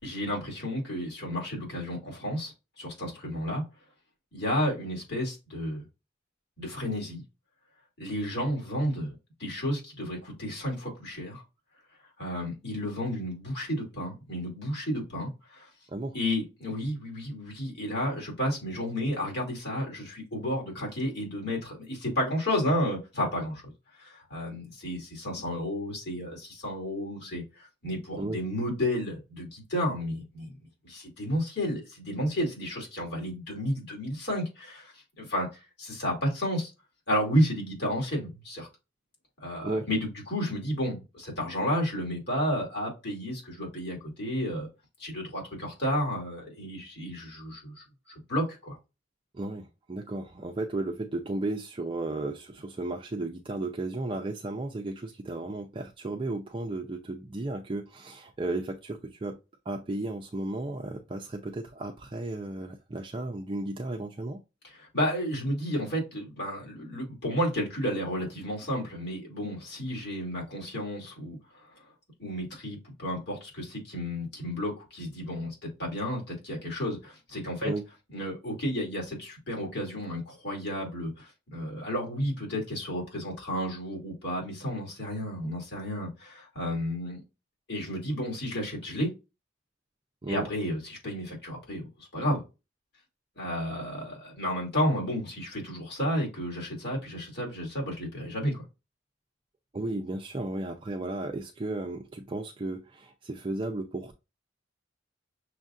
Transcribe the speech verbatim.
J'ai l'impression que sur le marché de l'occasion en France, sur cet instrument-là, il y a une espèce de de frénésie. Les gens vendent des choses qui devraient coûter cinq fois plus cher. Hem, ils le vendent une bouchée de pain, mais une bouchée de pain Ah bon? et oui, oui, oui, oui, oui et là, je passe mes journées à regarder ça, je suis au bord de craquer et de mettre et c'est pas grand-chose, hein, enfin pas grand-chose. Hem, c'est c'est cinq cents euros, c'est, heu, six cents euros, c'est mais pour des Oui. modèles de guitare, mais mais mais mais c'est démentiel, c'est démentiel, c'est des choses qui en valaient deux mille-deux mille cinq. Enfin, ç ça a pas de sens. Alors oui, c'est des guitares anciennes, certes, heu, Ouais. mais donc du coup, je me dis: «Bon, cet argent-là, je le mets pas à payer ce que je dois payer à côté», heu, j'ai deux trois trucs en retard, heu et j'ai je je je je je bloque, quoi. Oui, d'accord. En fait, ouais, le fait de tomber sur, heu, sur sur ce marché de guitares d'occasion, là, récemment, c'est quelque chose qui t'a vraiment perturbé au point de de te dire que, heu, les factures que tu as à payer en ce moment, heu, passeraient peut-être après, heu, l'achat d'une guitare éventuellement? Bah, je me dis en fait, heu, ben, le le pour moi, le calcul a l'air relativement simple, mais bon, si j'ai ma conscience ou ou mes tripes ou peu importe ce que c'est qui me qui me bloque ou qui se dit: «Bon, c'est peut-être pas bien, peut-être qu'il y a quelque chose». C'est qu'en fait, Oui, heu, OK, il y a il y a cette super occasion incroyable, heu, alors oui, peut-être qu'elle se représentera un jour ou pas, mais ça, on n'en sait rien, on n'en sait rien. Hem et je me dis: «Bon, si je l'achète, je l'ai et oui, après, heu, si je paye mes factures après, oh, c'est pas grave». Heu, mais en même temps, bon, si je fais toujours ça et que j'achète ça, puis j'achète ça, puis j'achète ça, bah, je les paierai jamais, quoi. oui, bien sûr, oui. Après, voilà, est-ce que, hem, tu penses que c'est faisable pour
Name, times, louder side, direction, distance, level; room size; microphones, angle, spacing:
voice 1, 0.0-3.6 4.3-5.8 6.6-7.2 8.0-9.1 9.4-11.4 12.2-15.7 16.1-23.6 24.0-30.6 30.8-36.7 37.1-38.7 39.4-44.7 45.0-48.8 64.6-71.4 72.2-77.7 78.1-87.2 87.7-89.1 90.3-92.4 93.4-98.6, equal, 60° left, 2.6 m, -32 dB
voice 2, 49.3-59.4 59.7-64.4 77.6-77.8 90.2-90.5 99.7-104.1, right 2 dB, 30° right, 0.5 m, -34 dB
6.3 x 2.5 x 2.4 m
head